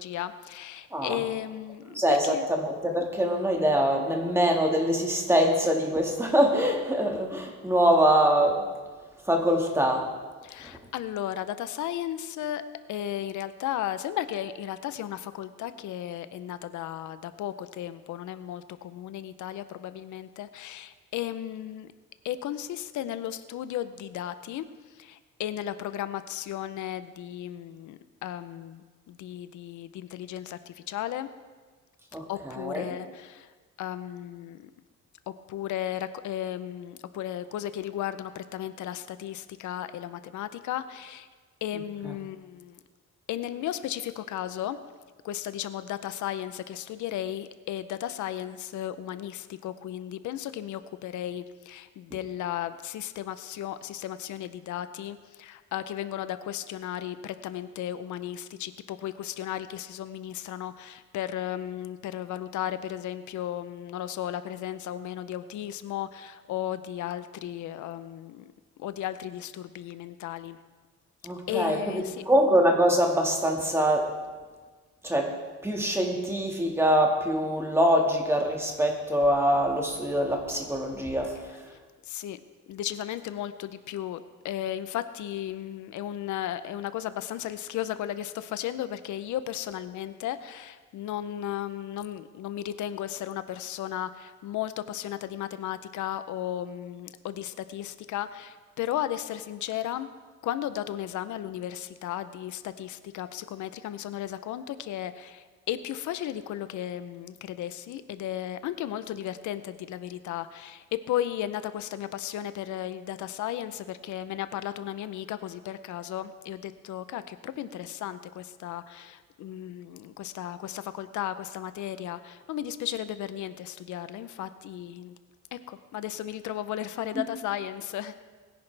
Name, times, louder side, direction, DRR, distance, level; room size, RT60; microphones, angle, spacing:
voice 1, 0.0-2.5 10.4-12.6 12.9-21.9 22.2-24.6 25.0-31.3 32.3-33.5 33.8-34.6 35.3-41.3 41.6-42.8 43.3-44.8 45.2-68.4 68.8-70.6 71.5-72.1 82.1-82.4 82.7-100.1 100.4-125.1 125.5-128.2, left 11 dB, 85° left, 12 dB, 0.7 m, -35 dB
voice 2, 0.9-1.2 1.9-8.7 9.3-10.1 10.6-10.8 32.1-32.8 41.7-42.1 71.2-74.1 75.0-75.3 75.6-81.4 127.1-127.2, equal, 10° right, 2 dB, 1.7 m, -24 dB
21.0 x 10.5 x 3.3 m, 1.4 s
cardioid pair, 135°, 29 cm